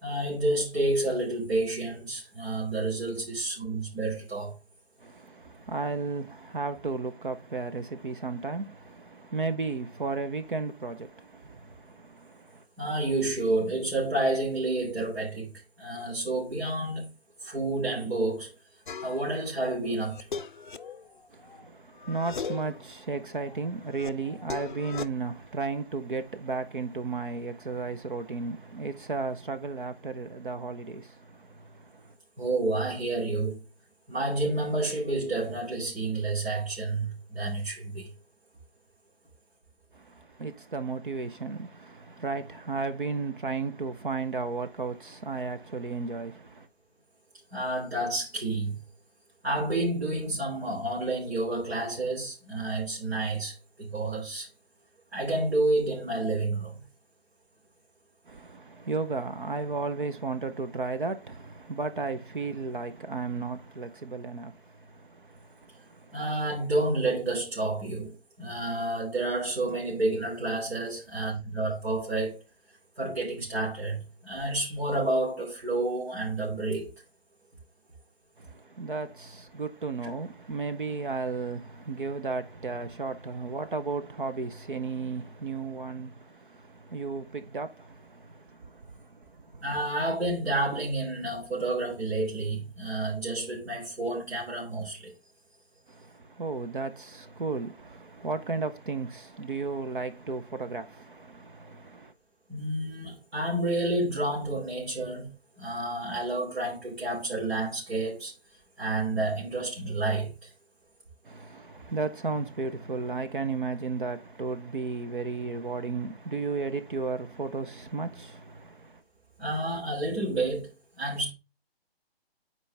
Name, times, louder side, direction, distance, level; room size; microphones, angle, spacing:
voice 1, 0.0-4.6 12.8-17.1 17.4-18.5 19.0-20.3 32.4-33.6 34.1-38.1 47.5-48.8 49.4-54.5 55.1-56.9 66.1-72.4 73.0-76.9 80.0-80.1 89.6-95.2 102.5-108.4 108.8-110.5 119.4-120.7 121.0-121.3, right 2 dB, 80° right, 3.0 m, -30 dB
voice 2, 5.0-12.6 21.3-32.1 39.9-46.7 58.3-66.2 78.4-89.6 95.9-102.1 111.2-119.0, right 4 dB, 55° right, 0.8 m, -34 dB
sound 1, 18.9-19.4 19.8-21.7 22.0-22.8 23.3-25.1, left 6 dB, 50° left, 0.5 m, -39 dB
8.7 x 4.6 x 3.4 m
hypercardioid pair, 180°, 31 cm